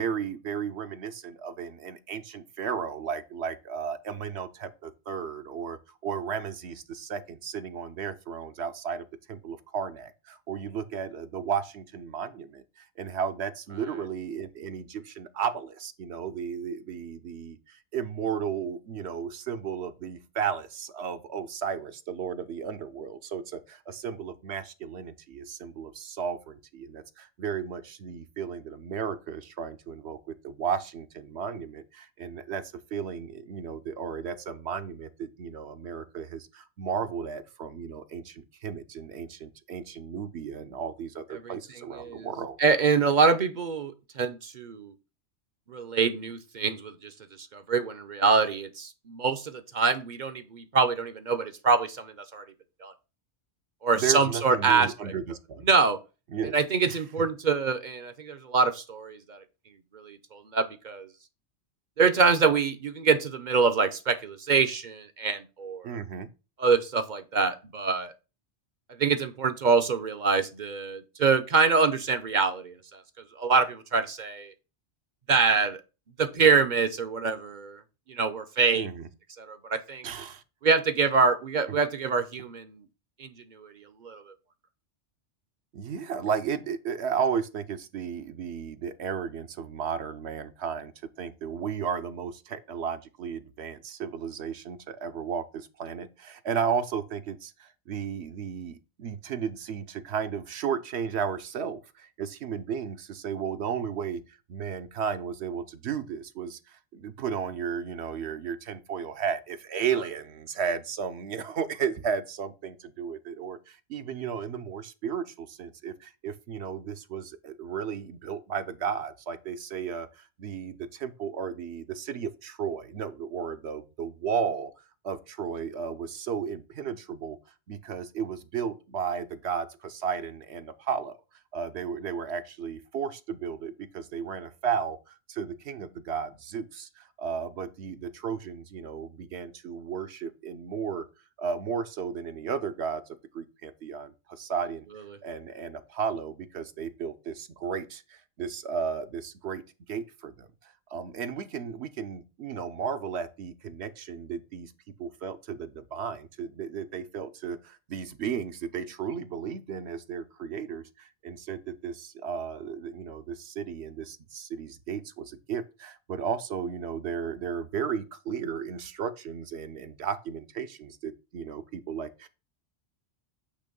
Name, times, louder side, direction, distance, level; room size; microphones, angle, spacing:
voice 1, 0.0-12.6 13.0-32.6 32.9-42.6 53.9-55.7 56.3-56.6 56.9-57.2 65.8-66.3 78.7-79.1 80.0-80.4 85.7-90.9 91.2-104.2 104.5-127.4 127.7-131.2 131.5-141.0 141.4-143.0 143.3-144.9 145.2-149.6 149.9-150.5 150.9-172.3, right 7 dB, 70° right, 0.9 m, -34 dB
voice 2, 42.0-42.3 42.6-44.9 45.7-47.1 47.5-52.4 52.8-52.9 53.8-55.1 55.7-56.0 56.5-59.4 59.9-61.1 62.0-65.9 66.6-68.1 69.0-72.7 73.4-74.5 75.3-75.8 76.2-77.8 78.1-78.9 79.4-80.0 80.6-82.7 83.2-83.3 83.6-83.7 84.0-84.2, right 5 dB, 50° right, 0.7 m, -25 dB
8.5 x 3.0 x 5.2 m
omnidirectional pair, 1.2 m